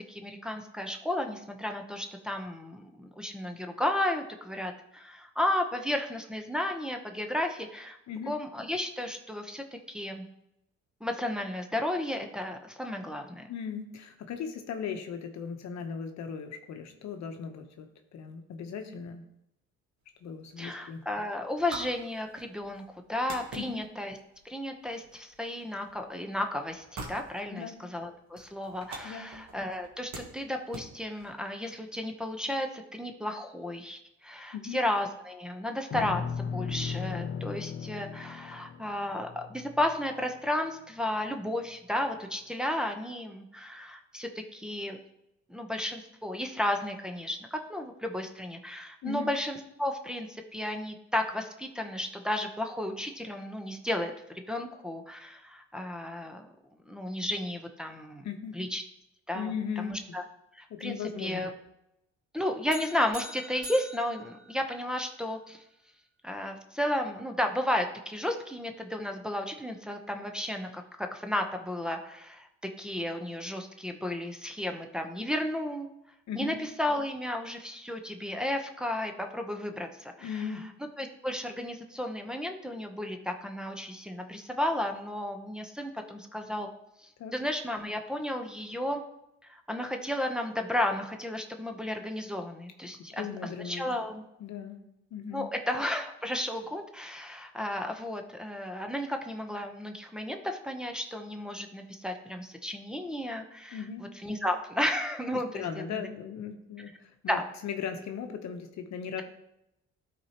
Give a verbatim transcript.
таки американская школа, несмотря на то, что там очень многие ругают и говорят: "А, поверхностные знания по географии". Мгм. Кругом, а, я считаю, что всё-таки эмоциональное здоровье- это самое главное. М. А какие составляющие вот этого эмоционального здоровья в школе? Что должно быть вот прям обязательно, чтобы его соблюсти? А, уважение к ребенку, да, Мгм. принятость, принятость в своей инако инаковости, да, правильно я Да. сказала такое слово? Да. Э, то, что ты, допустим, а, если у тя не получается, ты не плохой. Все Мгм. разные, надо стараться больше. То есть, э, а, безопасное пространство, любовь, да, вот учителя, они, м, всё-таки, ну, большинство, есть разные, конечно, как, ну, в любой стране, но Мгм. большинство, в принципе, они так воспитаны, что даже плохой учитель, он, ну, не сделает в ребенку, а, ну, унижение его там Мгм. личности, да. Потому Мгм. что, в Это невозможно. принципе, ну, я не знаю, может, это и есть, но, м, я поняла, что, э, в целом, ну да, бывают такие жесткие методы. У нас была учительница, там вообще она как как в НАТО было, такие у нее жесткие были схемы, там: не вернул, не Мгм. написал имя, уже всё тебе эфка и попробуй выбраться. М. Ну, то есть больше организационные моменты у нее были, так она очень сильно прессовала. Но мне сын потом сказал: "Ты Так. знаешь, мама, я понял ее, она хотела нам добра, она хотела, чтоб мы были организованы". То есть, а Какой а мудрый мальчик. сначала Да. ну, Мгм. это прошел год, а, вот, э, она никак не могла многих моментов понять, что он не может написать прям сочинение Мгм. вот внезапно. Ну, то есть Странно, это да? н М, м, Да. мальчик с эмигрантским опытом действительно не ра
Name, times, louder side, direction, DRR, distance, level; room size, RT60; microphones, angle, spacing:
voice 1, 0.0-8.0 8.3-10.2 11.0-13.5 20.6-22.8 23.1-24.2 24.4-45.0 45.5-56.5 56.9-58.2 58.5-58.8 59.3-60.2 60.5-61.5 62.3-65.6 66.2-72.5 72.8-75.9 76.3-80.5 81.0-86.7 87.0-89.0 89.4-93.2 93.6-94.2 95.3-103.8 104.2-106.0 107.3-107.4, left 1 dB, 5° right, 3 dB, 0.9 m, -33 dB
voice 2, 13.5-19.2 20.2-21.0 23.5-23.8 27.5-27.8 29.0-29.3 34.5-34.8 49.0-49.3 58.2-58.6 59.3-59.9 60.7-61.5 76.3-76.5 80.2-80.6 87.2-87.3 93.2-93.9 94.4-94.8 95.1-95.5 103.7-104.1 105.3-109.2, left 7 dB, 65° left, 6 dB, 1.0 m, -37 dB
sound 1, 20.0-31.8, right 2 dB, 65° right, 1.9 m, -48 dB
sound 2, 35.9-40.3, left 6 dB, 40° left, 0.6 m, -37 dB
sound 3, 62.7-65.2, equal, 40° right, 3.1 m, -45 dB
12.5 x 4.3 x 3.0 m, 0.84 s
supercardioid pair, 75°, 30 cm